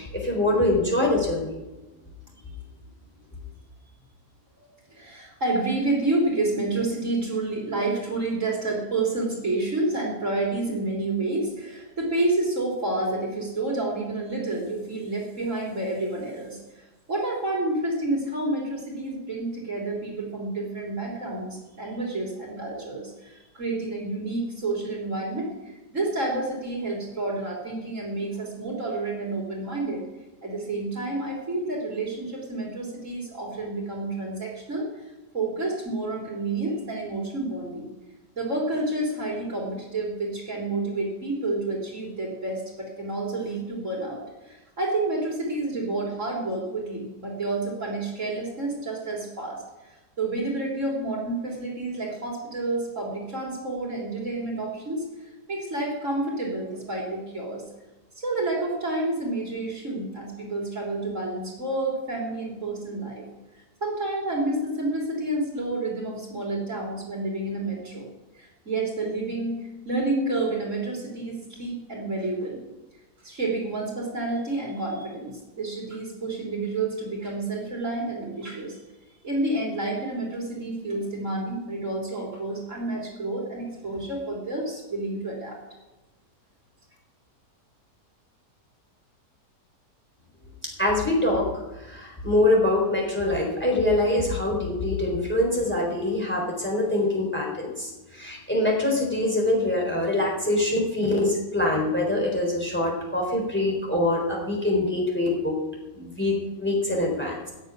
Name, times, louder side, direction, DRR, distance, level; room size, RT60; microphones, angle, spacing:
voice 1, 0.0-1.5 90.6-91.5 91.8-105.6 105.9-107.5, left 1 dB, 5° left, -1 dB, 4.1 m, -24 dB
voice 2, 4.9-25.5 25.9-30.0 30.4-35.0 35.3-37.9 38.3-49.6 50.2-55.0 55.5-57.6 58.2-63.3 63.8-68.1 68.3-69.6 69.8-72.6 73.2-78.8 79.2-85.6, right 2 dB, 50° right, -2 dB, 3.9 m, -29 dB
17.0 x 7.4 x 9.5 m, 1.1 s
omnidirectional pair, 1.8 m